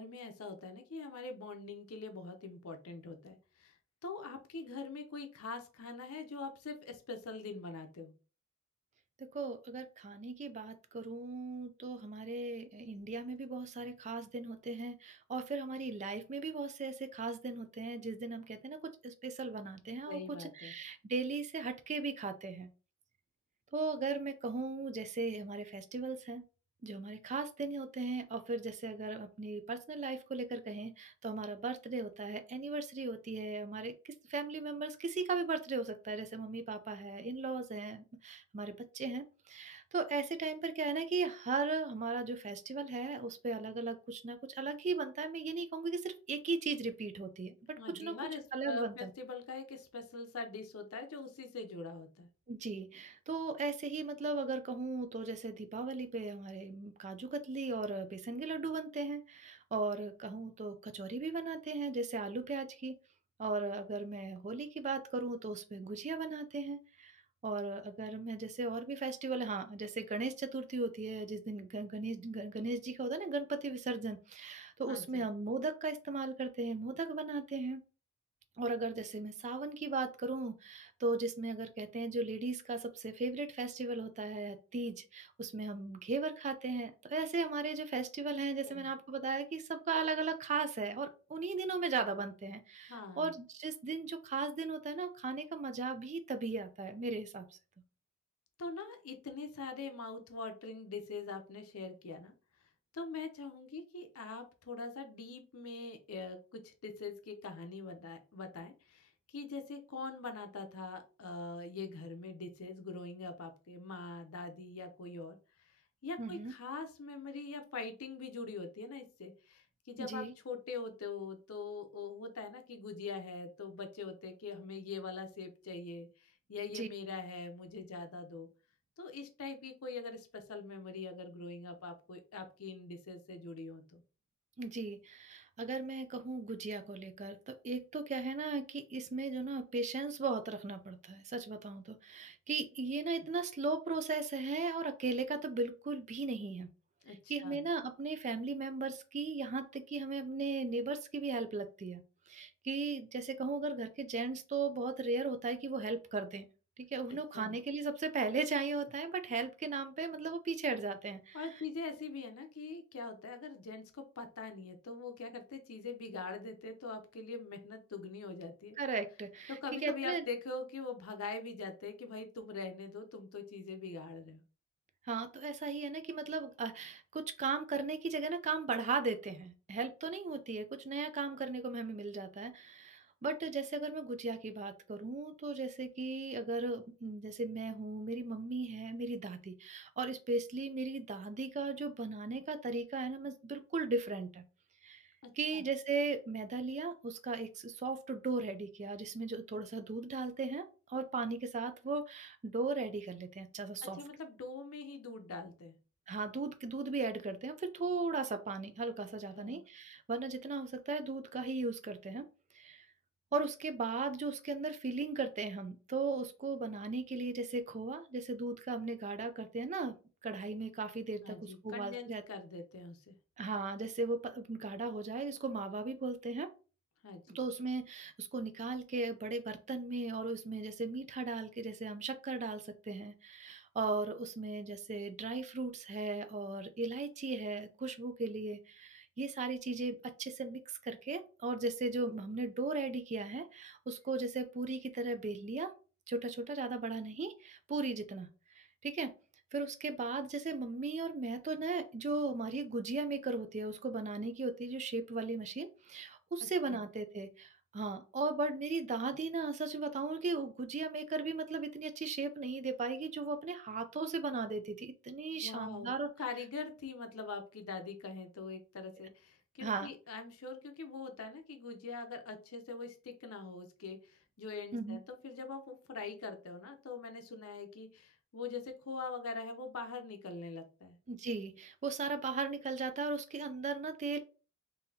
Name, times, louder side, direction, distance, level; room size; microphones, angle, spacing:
voice 1, 0.0-8.1 20.1-20.7 47.8-52.3 74.9-75.2 88.7-88.9 92.9-93.3 98.6-102.3 102.9-128.5 129.0-134.0 147.0-147.7 157.1-157.6 161.3-168.8 169.5-174.4 195.2-195.6 204.0-205.8 209.3-209.6 221.2-223.2 227.0-227.2 256.7-256.8 265.4-265.9 266.2-281.0, left 4 dB, 75° left, 0.6 m, -43 dB
voice 2, 9.2-22.7 23.7-26.4 26.8-47.5 47.9-48.2 48.5-49.1 52.5-63.0 63.4-67.2 67.4-77.8 78.6-97.5 116.2-116.5 120.0-120.3 126.7-126.9 134.6-146.7 147.3-156.4 156.8-161.4 168.8-169.6 169.8-170.2 175.0-194.4 194.8-195.0 195.4-204.0 206.1-212.3 212.5-212.9 213.3-220.0 220.2-222.2 223.4-226.5 227.3-245.7 246.1-248.3 248.6-249.1 249.5-266.1 269.6-269.9 274.7-275.0 281.1-284.2, right 3 dB, 35° right, 0.3 m, -37 dB
3.9 x 2.7 x 2.7 m
head